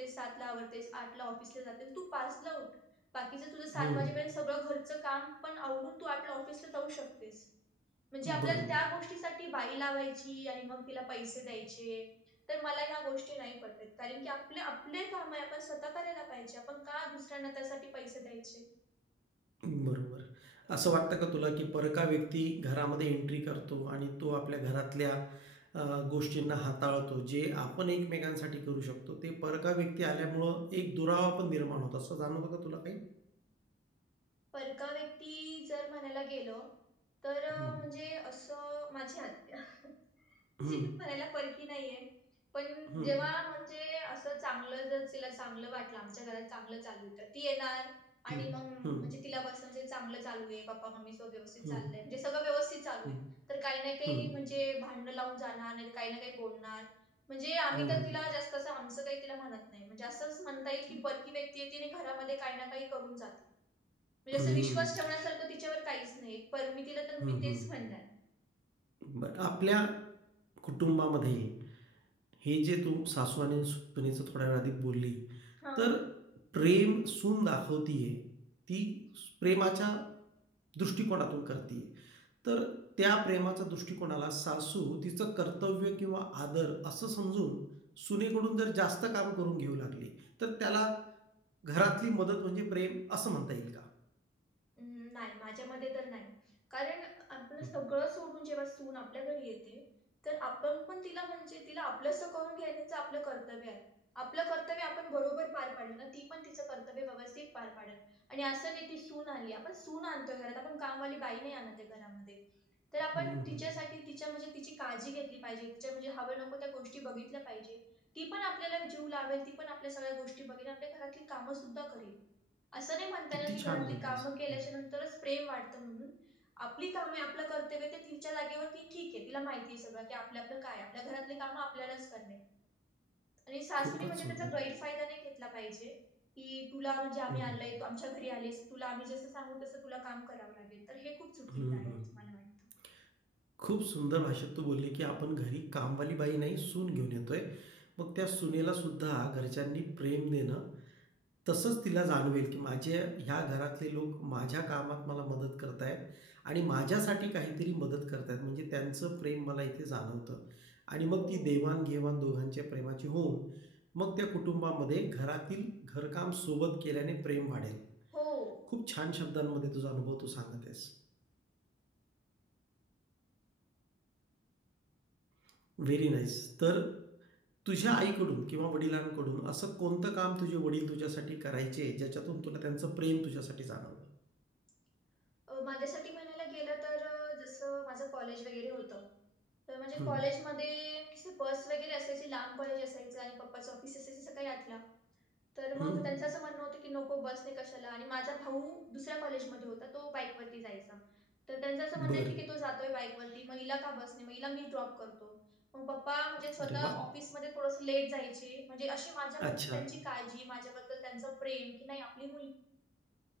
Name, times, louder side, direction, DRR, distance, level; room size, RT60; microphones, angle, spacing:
voice 1, 0.0-2.7 3.1-7.4 8.1-12.0 12.5-18.7 34.5-36.7 37.2-39.8 40.6-42.1 42.5-47.9 48.2-53.1 53.5-56.8 57.3-63.3 64.3-68.0 75.6-76.0 94.8-96.3 96.7-99.8 100.2-103.8 104.1-108.0 108.3-112.4 112.9-117.8 118.1-122.2 122.7-126.1 126.6-132.4 133.5-135.9 136.4-142.4 161.2-161.5 168.1-168.6 185.5-189.0 189.7-194.8 195.6-201.0 201.5-205.3 205.7-212.5, right 1 dB, 5° left, -3 dB, 0.5 m, -41 dB
voice 2, 3.7-4.0 8.3-8.7 19.6-33.0 37.6-37.7 40.6-40.9 42.9-43.1 48.3-48.5 48.8-49.1 51.6-51.9 53.1-53.2 54.1-54.3 57.7-58.1 60.9-61.0 64.4-64.8 67.2-67.6 69.0-70.0 70.6-71.5 72.4-75.2 75.8-76.0 76.5-78.2 78.7-80.1 80.7-87.6 88.0-90.1 90.4-91.0 91.6-93.9 113.2-113.4 123.5-124.1 134.2-134.5 137.3-137.4 141.5-142.0 143.6-150.7 151.5-160.4 160.9-163.4 163.9-167.8 168.9-170.9 175.8-176.9 177.7-184.0 190.0-190.1 195.8-196.0 202.0-202.3 206.7-207.0 209.4-209.9, right 3 dB, 65° right, 5 dB, 0.3 m, -35 dB
2.9 x 2.0 x 2.5 m, 0.77 s
head